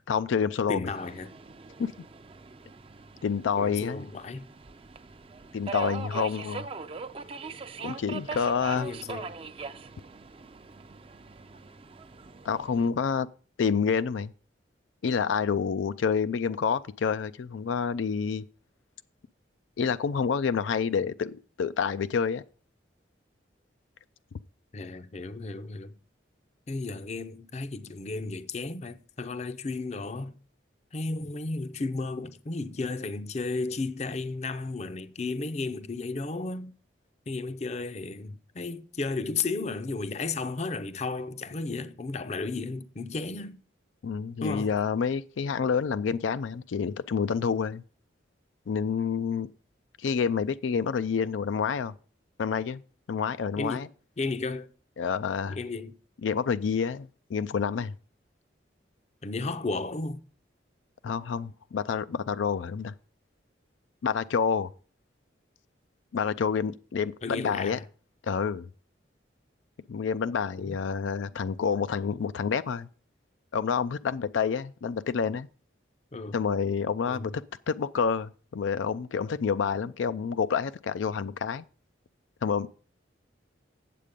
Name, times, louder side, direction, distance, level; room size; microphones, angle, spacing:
voice 1, 0.1-0.9 1.8-1.9 3.2-4.1 5.5-6.7 7.8-8.9 12.4-13.3 13.6-14.3 15.0-18.4 19.8-22.4 44.0-47.8 48.7-49.5 50.0-51.9 52.4-52.8 53.1-53.9 55.0-55.6 56.2-57.9 61.0-62.9 64.0-64.7 66.1-67.8 68.2-68.7 69.9-72.9 73.5-75.5 76.3-77.3 77.7-81.7 82.4-82.7, left 6 dB, 85° left, 0.4 m, -28 dB
voice 2, 0.7-1.3 3.6-4.5 8.7-9.3 24.7-25.9 26.7-30.3 30.9-36.7 37.3-43.6 44.4-44.7 53.6-53.8 54.2-54.7 55.5-56.0 59.2-60.2 67.2-67.8 70.6-70.8 76.1-76.4 77.1-77.3, left 3 dB, 35° left, 0.5 m, -34 dB
Subway metro underground, 0.9-12.9, right 4 dB, 30° right, 0.4 m, -41 dB
8.5 x 7.5 x 5.1 m
head